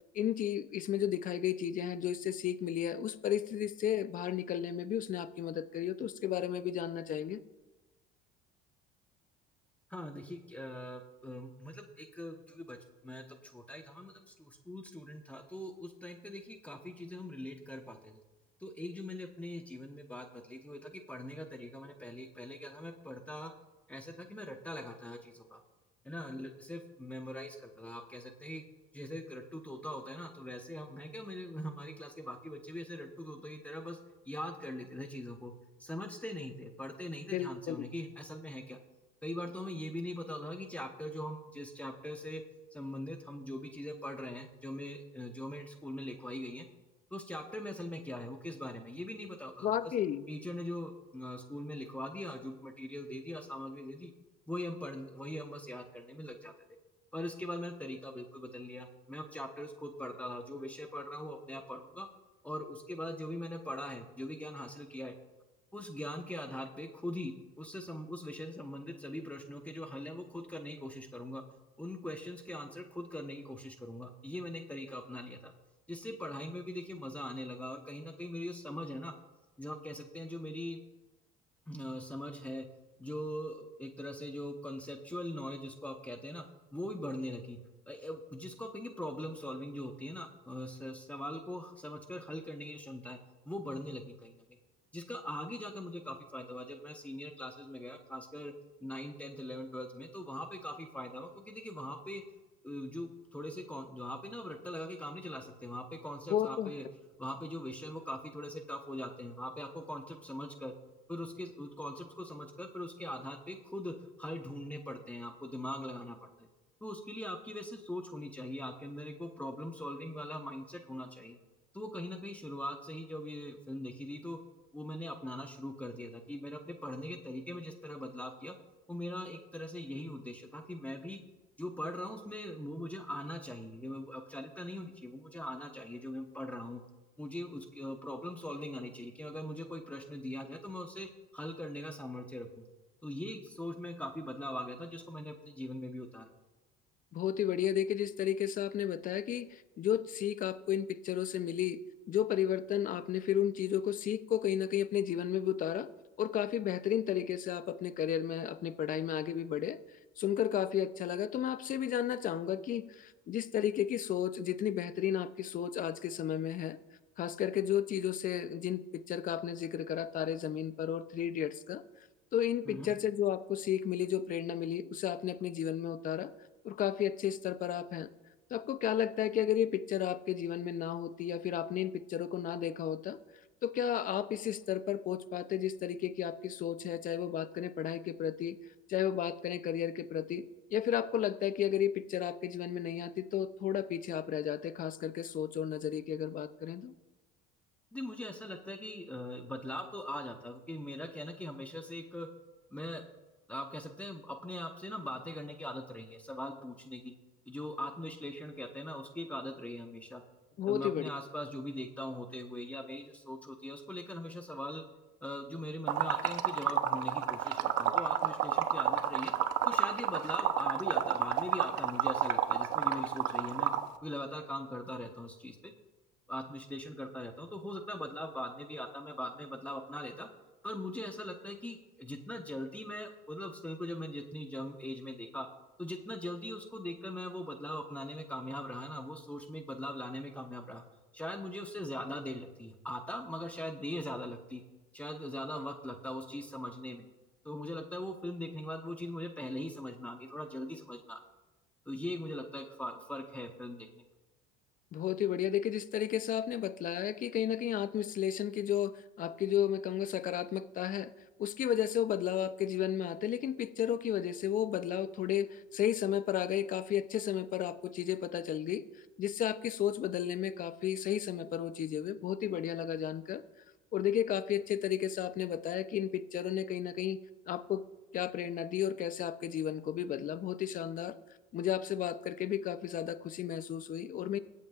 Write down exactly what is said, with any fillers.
इन ची इसमें जो दिखाई गई चीज़ें हैं, जो इससे सीख मिली है, उस परिस्थिति से बाहर निकलने में भी उसने आपकी मदद करी हो, तो उसके बारे में भी जानना चाहेंगे? हाँ, देखिए क अ अ, मतलब एक क्योंकि बच मैं तब छोटा ही था मतलब स्कू स्कूल स्टूडेंट था, तो उस टाइम पे देखिए काफ़ी चीज़ें हम रिलेट कर पाते थे। तो एक जो मैंने अपने जीवन में बात बदली थी, वो ये था कि पढ़ने का तरीका मैंने पहले पहले क्या था, मैं पढ़ता ऐसे था कि मैं रट्टा लगाता था चीज़ों का, है ना? ल सिर्फ़ मेमोराइज़ करता था। आप कह सकते हैं कि जैसे एक रट्टू तोता होता है ना, तो वैसे हम मैं क्या मेरे हमारी क्लास के बाकी बच्चे भी ऐसे रट्टू तोते की तरह बस याद कर लेते थे चीज़ों को। समझते नहीं थे, पढ़ते नहीं थे ध्यान से बिल्कुल। उन्हें कि असल में है क्या। कई बार तो हमें ये भी नहीं पता था कि चैप्टर जो हम जिस चैप्टर से संबंधित हम जो भी चीज़ें पढ़ रहे हैं, जो हमें अ, जो हमें स्कूल में लिखवाई गई हैं, तो उस चैप्टर में असल में क्या है, वो किस बारे में, ये भी नहीं पता होता था। बस वाक़ई, टीचर ने जो अ, स्कूल में लिखवा दिया, जो मटेरियल दे दिया, सामग्री दे दी, वही हम पढ़ वही हम बस याद करने में लग जाते थे। पर उसके बाद मैंने तरीका बिल्कुल बदल लिया। मैं अब चैप्टर्स खुद पढ़ता था, जो विषय पढ़ रहा हूँ, वो अपने आप पढ़ूँगा और उसके बाद जो भी मैंने पढ़ा है, जो भी ज्ञान हासिल किया है, उस ज्ञान के आधार पे खुद ही उससे सम उस विषय से संबंधित सभी प्रश्नों के जो हल हैं वो खुद करने की कोशिश करूँगा। उन क्वेश्चन्स के आंसर खुद करने की कोशिश करूँगा। ये मैंने एक तरीका अपना लिया था। जिससे पढ़ाई में भी देखिए मज़ा आने लगा और कहीं न कहीं मेरी जो समझ है ना, जो आप कह सकते हैं जो मेरी अ, समझ है, जो एक तरह से जो कॉन्सेप्चुअल नॉलेज जिसको आप कहते हैं ना, वो भी बढ़ने लगी। अ अ, जिसको आप कहेंगे प्रॉब्लम सॉल्विंग जो होती है ना, अ, स सवाल को समझकर हल करने की जो क्षमता है, वो बढ़ने लगी कहीं न कहीं। जिसका आगे जाकर मुझे काफ़ी फ़ायदा हुआ। जब मैं सीनियर क्लासेस में गया, खासकर नाइन, टेंथ, इलेवन, ट्वेल्थ में, तो वहाँ पे काफ़ी फ़ायदा हुआ क्योंकि देखिए वहाँ पे अ, जो थोड़े से कॉन वहाँ पे ना आप रट्टा लगा के काम नहीं चला सकते। वहाँ पे कॉन्सेप्ट्स वो वहाँ तो पे है। वहाँ पे जो विषय हैं वो काफ़ी थोड़े से टफ़ हो जाते हैं। वहाँ पे आपको कॉन्सेप्ट समझकर फिर उसके उस कॉन्सेप्ट्स को समझकर फिर उसके आधार पे खुद हल ढूँढने पड़ते हैं, आपको दिमाग लगाना पड़ता है। तो उसके लिए आपकी वैसे सोच होनी चाहिए, आपके अंदर एक वो प्रॉब्लम सॉल्विंग वाला माइंडसेट होना चाहिए। तो वो कहीं न कहीं शुरुआत से ही जब ये फ़िल्म देखी थी, तो वो मैंने अपनाना शुरू कर दिया था कि मैंने अपने पढ़ने के तरीके में जिस तरह बदलाव किया, वो मेरा एक तरह से यही उद्देश्य था कि मैं भी जो पढ़ रहा हूँ उसमें वो मुझे आना चाहिए। ये मैं औपचारिकता नहीं होनी चाहिए, वो मुझे आना चाहिए जो मैं पढ़ रहा हूँ। मुझे उसकी अ, प्रॉब्लम सॉल्विंग आनी चाहिए कि अगर मुझे कोई प्रश्न दिया जाए तो मैं उसे हल करने का सामर्थ्य रखूँ। तो ये एक सोच में काफ़ी बदलाव आ गया था जिसको मैंने अपने जीवन में भी उतारा। बहुत ही बढ़िया। देखिए, जिस तरीके से आपने बताया कि जो सीख आपको इन पिक्चरों से मिली, जो परिवर्तन आपने फिर उन चीज़ों को सीख को कहीं न कहीं अपने जीवन में भी उतारा और काफ़ी बेहतरीन तरीके से आप अपने करियर में, अपनी पढ़ाई में आगे भी बढ़े, सुनकर काफ़ी अच्छा लगा। तो मैं आपसे भी जानना चाहूँगा कि जिस तरीके की सोच, जितनी बेहतरीन आपकी सोच आज के समय में है, ख़ास करके जो चीज़ों से, जिन पिक्चर का आपने ज़िक्र करा, तारे ज़मीन पर और थ्री इडियट्स का, तो इन हुँ, हुँ। पिक्चर से जो आपको सीख मिली, जो प्रेरणा मिली, उसे आपने अपने जीवन में उतारा और काफ़ी अच्छे स्तर पर आप हैं। तो आपको क्या लगता है कि अगर ये पिक्चर आपके जीवन में ना होती या फिर आपने इन पिक्चरों को ना देखा होता, तो क्या आप इस स्तर पर पहुँच पाते जिस तरीके की आपकी सोच है, चाहे वो बात करें पढ़ाई के प्रति, चाहे वो बात करें करियर के प्रति? या फिर आपको लगता है कि अगर ये पिक्चर आपके जीवन में नहीं आती तो थोड़ा पीछे आप रह जाते, ख़ास करके सोच और नज़रिए की अगर बात करें तो? जी, मुझे ऐसा लगता है कि अ, बदलाव तो आ जाता है क्योंकि मेरा क्या है ना कि हमेशा से एक मैं आप कह सकते हैं अपने आप से ना बातें करने की आदत रही है, सवाल पूछने की, जो आत्मविश्लेषण कहते हैं ना उसकी एक आदत रही है हमेशा। तो बहुत मैं ही अपने बढ़िया। आस-पास जो भी देखता हूँ होते हुए या मेरी जो सोच होती है उसको लेकर हमेशा सवाल अ, जो मेरे मन में आते हैं उनके जवाब ढूँढने की कोशिश करता हूँ। तो आत्मविश्लेषण की आदत रही है, तो शायद ये बदलाव आ भी जाता, बाद में भी आता है मुझे ऐसा लगता है जिसमें कि मेरी सोच रही है। मैं क्योंकि लगातार काम करता रहता हूँ इस चीज़ पे। आत्मविश्लेषण करता रहता हूँ, तो हो सकता है बदलाव बाद में भी आता, मैं बाद में बदलाव अपना लेता। पर मुझे ऐसा लगता है कि जितना जल्दी मैं मतलब उस फ़िल्म को जब मैंने जितनी यंग एज में देखा, तो जितना जल्दी उसको देखकर मैं वो बदलाव अपनाने में कामयाब रहा ना, वो सोच में एक बदलाव लाने में कामयाब रहा, शायद मुझे उससे ज़्यादा देर लगती। आता मगर शायद देर ज़्यादा लगती, शायद ज़्यादा वक़्त लगता उस चीज़ समझने में। तो मुझे लगता है वो फ़िल्म देखने के बाद वो चीज़ मुझे पहले ही समझ में आ गई, थोड़ा जल्दी समझ में आ गई। तो ये मुझे लगता है एक फ़ा फ़र्क है फ़िल्म देखने का। बहुत ही बढ़िया। देखिए, जिस तरीके से आपने बतलाया है कि कहीं न कहीं आत्म-विश्लेषण की जो आपकी, जो मैं कहूँगा सकारात्मकता है, उसकी वजह से वो बदलाव आपके जीवन में आते हैं। लेकिन पिक्चरों की वजह से वो बदलाव थोड़े सही समय पर आ गए, काफ़ी अच्छे समय पर आपको चीज़ें पता चल गई, जिससे आपकी सोच बदलने में काफ़ी सही समय पर वो चीज़ें हुई। बहुत ही बढ़िया लगा जानकर। और देखिए, काफ़ी अच्छे तरीके से आपने बताया कि इन पिक्चरों ने कहीं न कहीं आपको क्या प्रेरणा दी और कैसे आपके जीवन को भी बदला। बहुत ही शानदार। मुझे आपसे बात करके भी काफ़ी ज़्यादा खुशी महसूस हुई और मैं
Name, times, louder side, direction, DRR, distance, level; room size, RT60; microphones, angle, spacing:
voice 1, 0.1-7.4 37.3-37.8 49.6-50.2 106.3-106.7 147.1-151.8 152.1-155.9 156.2-159.8 160.2-166.8 167.2-171.8 172.3-176.3 176.6-178.1 178.5-183.2 183.6-188.6 188.9-190.5 190.7-196.9 210.6-211.1 254.9-261.1 261.4-268.8 269.2-273.4 273.9-277.2 277.5-277.8 278.1-281.2 281.5-284.4, left 10 dB, 45° left, 14 dB, 0.6 m, -33 dB
voice 2, 9.9-12.8 13.0-18.2 18.6-23.5 23.9-25.6 26.0-28.6 28.9-34.0 34.3-35.5 35.8-38.8 39.2-42.4 42.7-46.7 47.1-49.9 50.3-54.1 54.5-56.5 57.1-62.1 62.4-65.1 65.7-71.4 71.8-75.5 75.9-79.1 79.6-80.8 81.7-82.7 83.0-86.4 86.7-87.6 87.9-93.2 93.5-94.4 94.9-98.5 98.8-102.2 102.6-106.8 107.2-110.7 111.1-116.5 116.8-121.4 121.7-124.4 124.7-128.5 128.9-131.2 131.6-136.8 137.2-142.6 143.0-146.3 172.6-172.9 197.9-202.3 202.7-203.0 203.5-207.1 207.5-210.2 210.7-214.8 215.2-219.3 219.6-223.7 224.0-225.7 226.3-230.3 230.6-235.5 235.8-240.8 241.1-244.6 244.9-247.1 247.4-251.2 251.9-254.0, left 1 dB, 5° left, 4 dB, 1.1 m, -41 dB
Liquid, 215.9-223.9, right 12 dB, 70° right, 0.8 m, -29 dB
22.0 x 8.5 x 2.5 m, 1.1 s
supercardioid pair, 105°, 19 cm